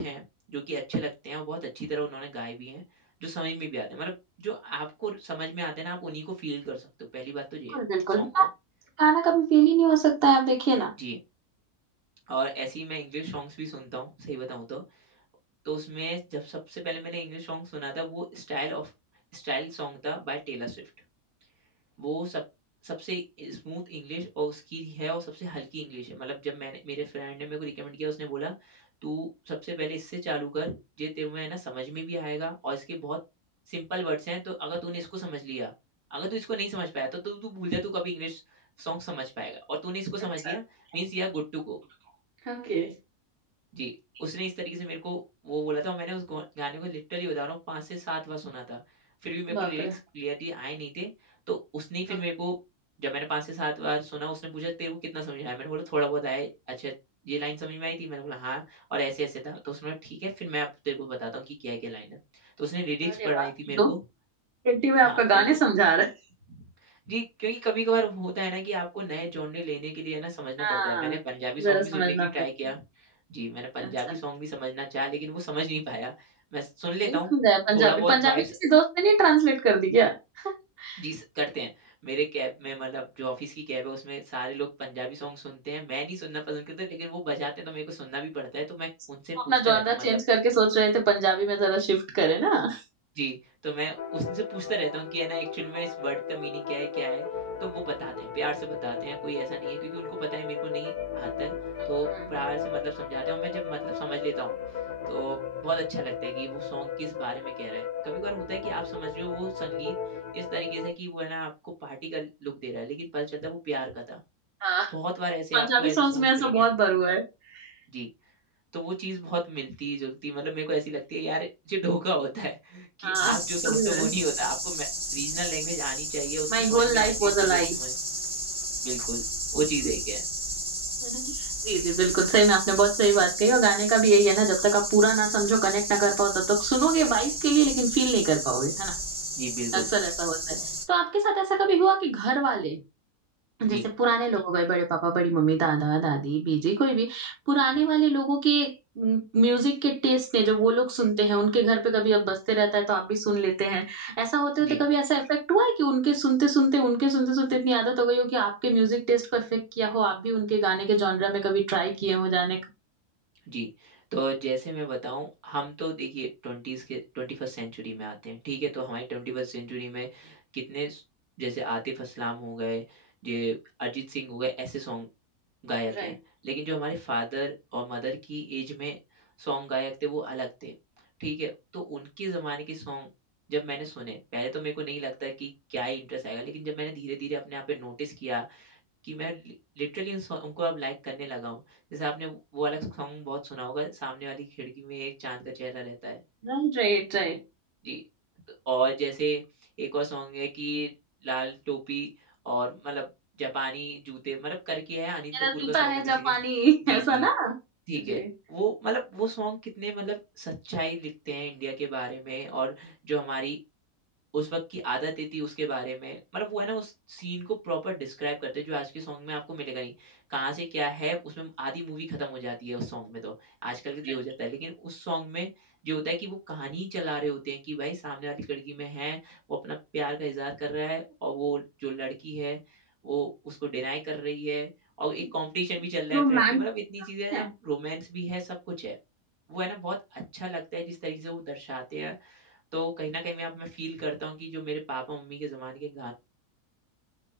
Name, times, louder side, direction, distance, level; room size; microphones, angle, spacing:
voice 1, 0.0-2.8 3.2-6.8 7.1-7.8 8.2-8.5 11.0-11.2 12.3-15.1 15.7-18.9 19.3-20.9 22.0-22.4 22.8-33.2 33.7-35.7 36.1-40.6 40.9-41.8 43.7-43.9 44.2-48.8 49.2-52.5 53.0-56.9 57.3-64.0 65.0-65.5 66.5-77.3 77.7-78.5 81.0-90.2 93.2-93.4 93.6-97.3 97.6-101.5 101.9-104.8 105.1-114.2 114.9-116.6 117.9-118.1 118.7-127.9 128.8-129.2 129.5-130.2 139.3-139.9 143.7-143.8 154.6-154.8 163.5-171.0 171.4-175.1 175.6-176.2 176.4-180.7 181.2-183.1 183.5-188.8 189.0-196.2 197.8-198.0 198.7-199.4 199.8-200.9 201.2-203.1 203.4-206.3 206.9-207.3 207.9-208.2 208.5-213.6 214.3-225.5 225.8-234.7 235.0-238.5 238.8-239.0 239.5-246.1, right 3 dB, 70° right, 2.0 m, -33 dB
voice 2, 7.7-8.5 9.0-10.9 40.4-40.5 42.5-42.9 49.5-49.9 63.2-63.5 63.8-63.9 64.6-66.1 70.6-71.2 71.6-72.3 73.8-73.9 77.0-81.0 89.5-92.8 102.1-102.2 114.6-114.9 115.5-117.2 117.5-117.7 123.0-123.4 123.6-124.1 126.5-127.8 131.0-139.0 139.7-140.6 140.9-142.8 143.6-162.6 176.0-176.1 196.4-197.4 205.3-207.5 208.1-208.3 236.1-236.6 237.3-237.5, right 5 dB, 45° right, 1.0 m, -23 dB
sound 1, 94.0-110.9, left 9 dB, 65° left, 0.5 m, -35 dB
sound 2, 123.1-140.8, right 1 dB, 5° right, 0.4 m, -33 dB
6.5 x 2.2 x 2.4 m
omnidirectional pair, 1.6 m